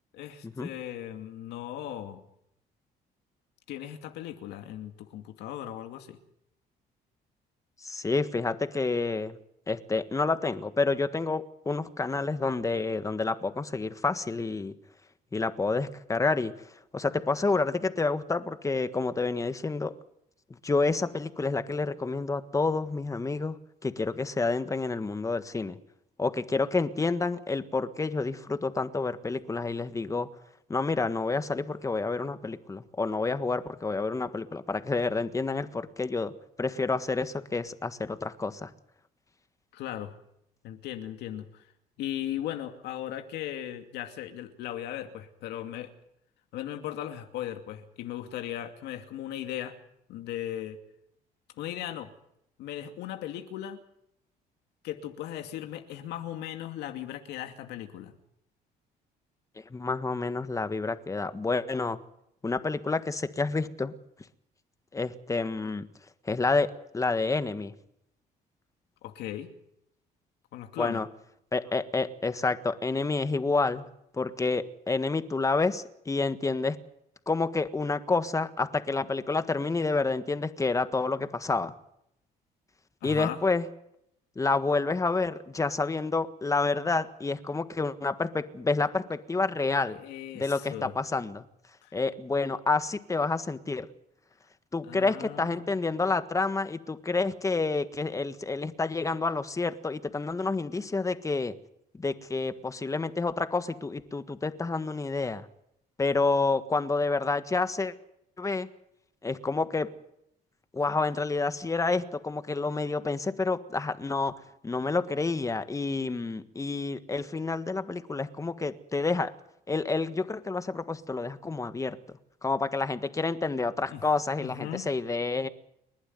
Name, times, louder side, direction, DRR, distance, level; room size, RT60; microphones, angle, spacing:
voice 1, 0.1-2.2 3.7-6.2 39.7-40.1 40.6-41.7 42.0-45.9 46.5-49.8 50.1-50.8 51.6-52.1 52.6-53.8 54.8-58.2 69.0-69.5 70.5-71.0 83.0-83.4 89.9-91.0 91.8-91.9 94.9-95.7 123.9-124.0 124.4-124.9, left 11 dB, 80° left, 6 dB, 2.5 m, -37 dB
voice 2, 7.8-9.4 9.7-14.7 15.3-16.5 16.9-19.9 20.6-23.5 23.8-25.8 26.2-30.3 30.7-36.3 36.6-38.7 59.7-62.0 62.4-63.9 64.9-65.8 66.2-66.7 66.9-67.7 70.8-71.1 71.5-73.8 74.2-76.8 77.3-81.7 83.0-83.7 84.3-90.0 90.3-91.4 91.9-93.9 94.7-101.5 101.9-105.5 106.0-107.9 108.4-108.7 109.2-109.9 110.7-114.3 114.6-119.3 119.7-122.0 122.4-125.5, left 3 dB, 20° left, 11 dB, 1.5 m, -29 dB
30.0 x 11.5 x 9.4 m, 0.76 s
cardioid pair, 110°, 17 cm